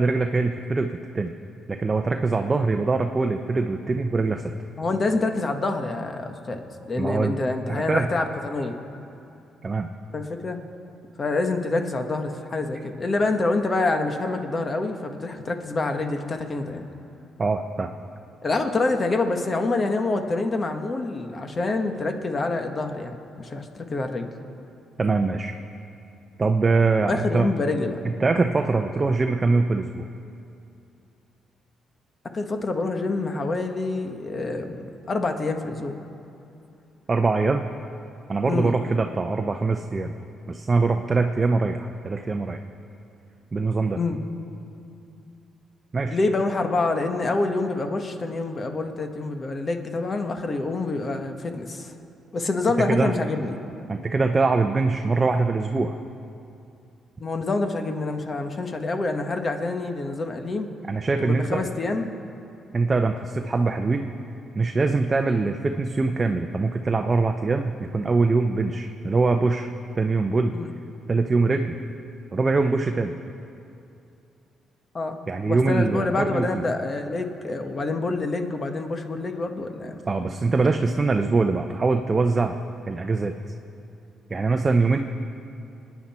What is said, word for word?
رجلك هي اللي تتفرد وتتني، لكن لو تركز على الظهر يبقى ظهرك هو اللي يتفرد ويتني ورجلك ثابته. هو انت لازم تركز على الظهر يا استاذ، لان انت انت هنا بتلعب قطنيه تمام، فاهم الفكره؟ فلازم تركز على الظهر في حاجه زي كده، الا بقى انت لو انت بقى يعني مش همك الظهر قوي فبتركز بقى على الرجل بتاعتك انت يعني. اه فاهم. العاب الطريقه دي تعجبك، بس عموما يعني هو التمرين ده معمول عشان تركز على الظهر يعني، مش عشان تركز على الرجل. تمام ماشي. طب اخر يوم بيبقى رجل بقى. انت اخر فتره بتروح جيم كام يوم في الاسبوع؟ اخر فتره بروح جيم حوالي اربع ايام في الاسبوع. اربع ايام؟ انا برضه بروح كده بتاع اربع خمس ايام، بس انا بروح ثلاث ايام ورايح، ثلاث ايام ورايح بالنظام ده. امم ماشي. ليه بروح اربعه؟ لان اول يوم بيبقى بوش، ثاني يوم بيبقى بول، ثالث يوم بيبقى ليج طبعا، واخر يوم بيبقى فتنس. بس النظام ده كده مش عاجبني. انت كده بتلعب البنش مره واحده في الاسبوع. ما هو النظام ده مش عاجبني، انا مش مش همشي عليه قوي، انا هرجع تاني لنظام قديم. انا شايف ان انت خمس ايام انت لما خسيت حبه حلوين مش لازم تعمل الفتنس يوم كامل، انت ممكن تلعب اربع ايام، يكون اول يوم بنش اللي هو بوش، ثاني يوم بول، ثالث يوم رجل، رابع يوم بوش تاني. اه يعني يوم الاسبوع اللي بعده بعدين ابدا ليج وبعدين بول ليج وبعدين بوش بول ليج برضه ولا؟ اه بس انت بلاش تستنى الاسبوع اللي بعده، حاول توزع الاجازات، يعني مثلا يومين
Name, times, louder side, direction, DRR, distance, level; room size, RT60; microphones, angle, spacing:
voice 1, 0.0-1.3 1.7-4.4 7.0-7.4 7.7-8.1 9.6-9.9 17.4-17.9 25.0-25.5 26.4-27.5 28.2-30.1 37.1-37.7 38.3-40.1 40.5-42.6 43.5-44.0 45.9-46.2 52.9-53.1 53.9-56.0 60.9-61.6 62.7-64.1 64.5-69.7 70.0-70.5 71.1-71.8 72.3-73.1 75.3-76.6 80.1-82.6 82.9-83.3 84.3-85.0, right 3 dB, 30° right, 5 dB, 0.7 m, -23 dB
voice 2, 4.8-6.6 6.9-8.8 10.1-10.6 11.2-16.8 18.4-24.3 27.0-28.0 32.3-34.8 35.1-36.0 38.4-38.8 44.0-44.2 46.1-51.9 52.3-53.6 57.2-60.7 61.2-62.1 70.5-70.7 74.9-75.2 75.5-80.0, left 3 dB, 35° left, 5 dB, 1.5 m, -26 dB
25.5 x 9.7 x 4.4 m, 2.7 s
cardioid pair, 90°, 0 cm